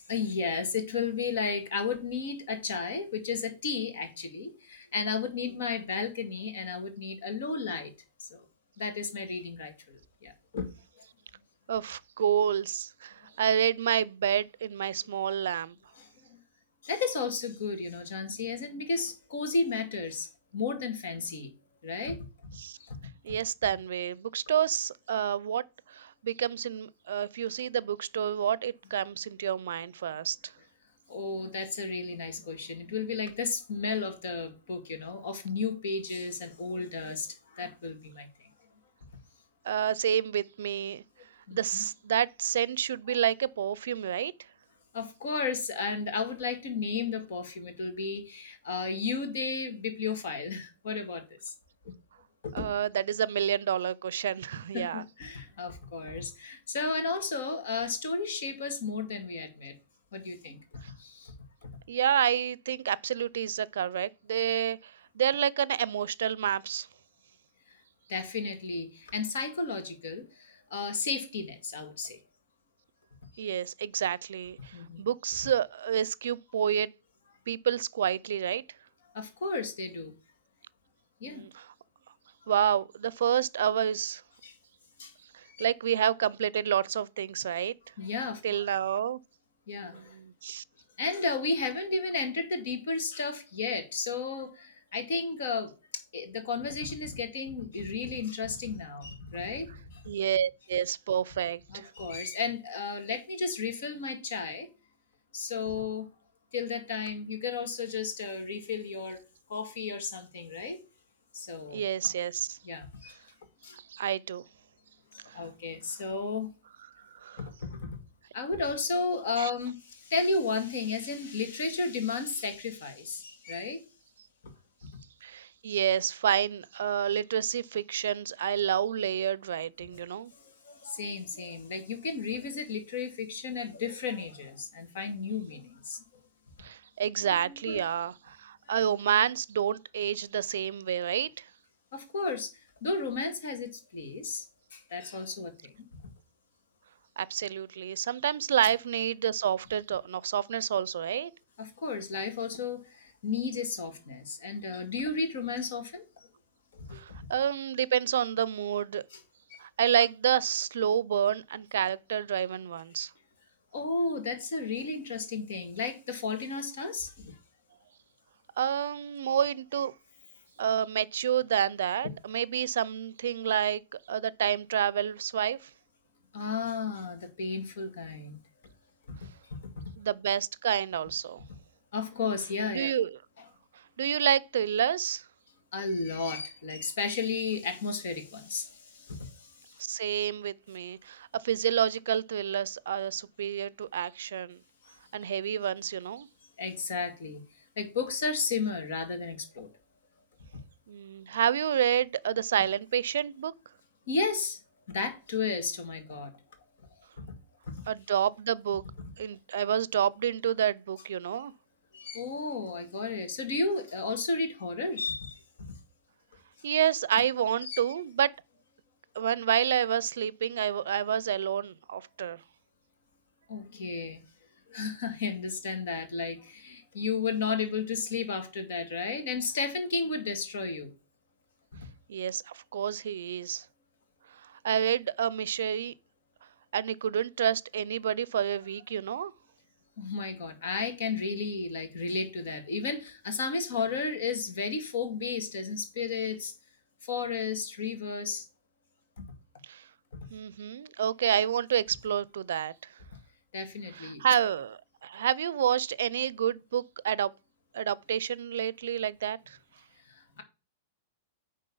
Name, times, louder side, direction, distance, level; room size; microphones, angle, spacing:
voice 1, 0.1-7.9 8.2-8.4 8.8-10.7 16.0-16.4 16.8-21.5 21.8-22.2 22.8-23.0 31.1-38.5 41.5-41.8 44.9-51.5 52.4-52.7 54.7-59.7 60.1-61.3 61.6-61.7 68.1-72.2 74.7-75.0 79.1-80.1 81.2-81.4 84.4-84.5 85.0-85.1 85.5-85.7 88.0-88.7 89.7-90.2 91.0-100.0 101.7-104.7 105.3-106.1 106.5-109.2 109.5-110.8 111.3-111.8 112.6-113.2 113.6-113.8 115.1-116.5 117.4-118.0 118.3-123.8 130.4-136.0 137.3-137.8 141.9-145.7 151.6-156.0 156.7-157.2 159.1-159.2 159.5-159.6 163.7-167.4 176.3-178.4 179.1-179.2 179.5-179.9 181.9-182.9 185.7-189.8 194.8-194.9 196.6-197.4 197.8-199.7 204.1-204.6 204.9-206.3 207.2-207.3 207.7-207.8 211.9-215.7 217.6-217.8 223.5-224.2 224.7-230.9 240.0-246.5 247.0-248.5 249.2-249.3 253.5-254.2 260.1-260.4, left 4 dB, 75° left, 2.1 m, -33 dB
voice 2, 11.7-15.8 22.6-22.8 23.2-30.5 39.6-41.0 41.5-44.3 52.5-55.0 61.9-66.9 73.4-76.9 77.5-78.6 81.2-81.7 82.5-84.2 85.6-87.8 88.4-89.2 89.9-90.6 100.1-101.9 111.7-112.6 113.7-114.4 115.3-115.4 117.1-117.4 119.4-119.5 125.2-130.3 136.6-141.4 147.2-151.3 156.9-159.0 159.6-163.1 168.6-169.9 170.6-173.8 174.1-175.7 180.0-181.4 182.7-183.1 184.0-185.2 189.8-194.6 195.1-196.3 200.9-203.5 207.9-208.8 209.2-211.5 216.6-218.3 219.2-222.4 232.1-233.6 234.6-235.9 236.7-239.3 249.7-249.8 250.3-252.7 254.0-257.3 257.7-259.6, right 9 dB, 90° right, 0.4 m, -29 dB
9.3 x 3.7 x 5.5 m
supercardioid pair, 165°, 0 cm